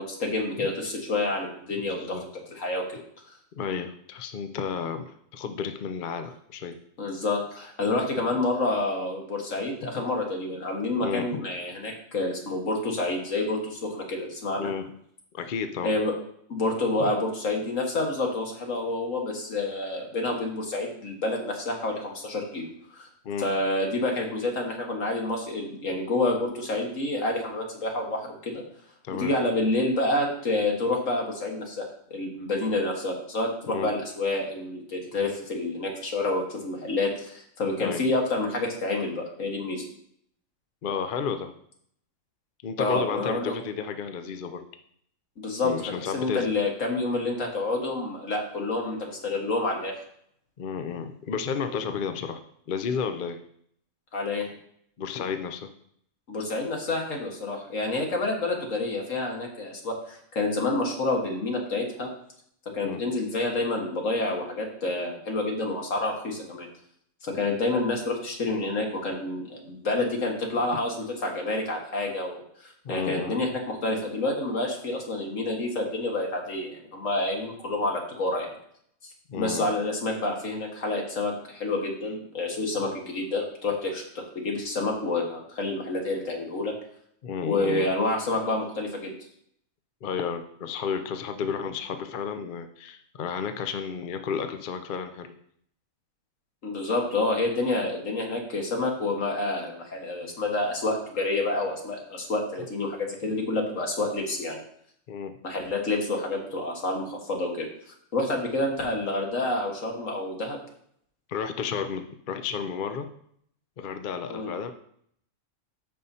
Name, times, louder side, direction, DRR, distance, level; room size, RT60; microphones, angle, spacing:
voice 1, 0.0-2.2 2.6-3.3 7.0-14.7 15.8-16.1 16.5-23.1 23.4-28.6 29.1-39.8 42.8-43.5 45.4-45.7 46.0-49.9 54.1-54.5 56.3-62.1 62.7-66.7 67.2-78.5 79.4-86.7 87.5-89.1 96.6-104.6 105.4-110.6 114.3-114.5, left 2 dB, 75° left, 1 dB, 2.0 m, -28 dB
voice 2, 1.8-2.2 3.6-6.8 11.0-11.4 14.6-14.9 15.3-15.9 17.0-17.1 23.2-23.5 29.0-29.3 33.7-33.9 37.8-38.0 40.8-41.5 42.6-44.7 45.6-46.5 50.6-52.4 52.7-53.4 55.0-55.7 62.8-63.0 72.8-73.4 79.3-79.7 87.2-87.9 90.0-95.3 105.1-105.3 111.3-113.1 113.8-114.7, left 6 dB, 50° left, 8 dB, 0.7 m, -32 dB
13.0 x 5.5 x 2.8 m, 0.67 s
omnidirectional pair, 1.4 m